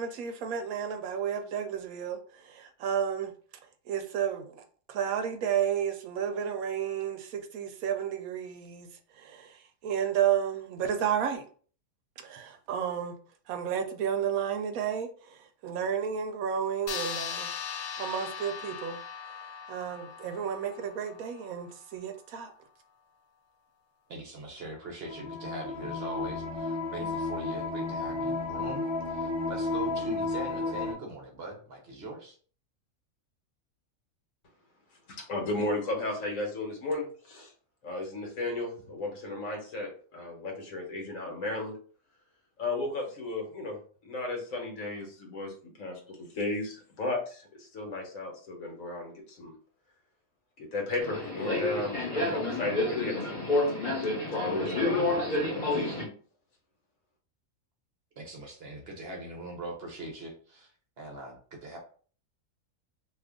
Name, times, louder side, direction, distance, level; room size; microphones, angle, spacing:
voice 1, 0.0-3.3 3.9-4.6 4.9-8.9 9.1-11.4 12.2-13.2 13.5-17.5 18.0-19.0 19.7-22.5, right 8 dB, 80° right, 1.0 m, -32 dB
sound 1, 16.9-21.7, left 7 dB, 90° left, 1.1 m, -39 dB
voice 2, 24.1-32.4 58.2-61.8, right 2 dB, 55° right, 0.8 m, -41 dB
sound 2, 25.1-30.9, left 3 dB, 5° right, 0.6 m, -32 dB
voice 3, 35.2-37.5 37.8-41.7 42.6-49.5 50.6-53.6 54.2-56.0, left 2 dB, 70° left, 1.4 m, -35 dB
Subway metro underground, 51.0-56.0, left 2 dB, 35° left, 0.9 m, -29 dB
2.8 x 2.4 x 3.5 m
omnidirectional pair, 1.5 m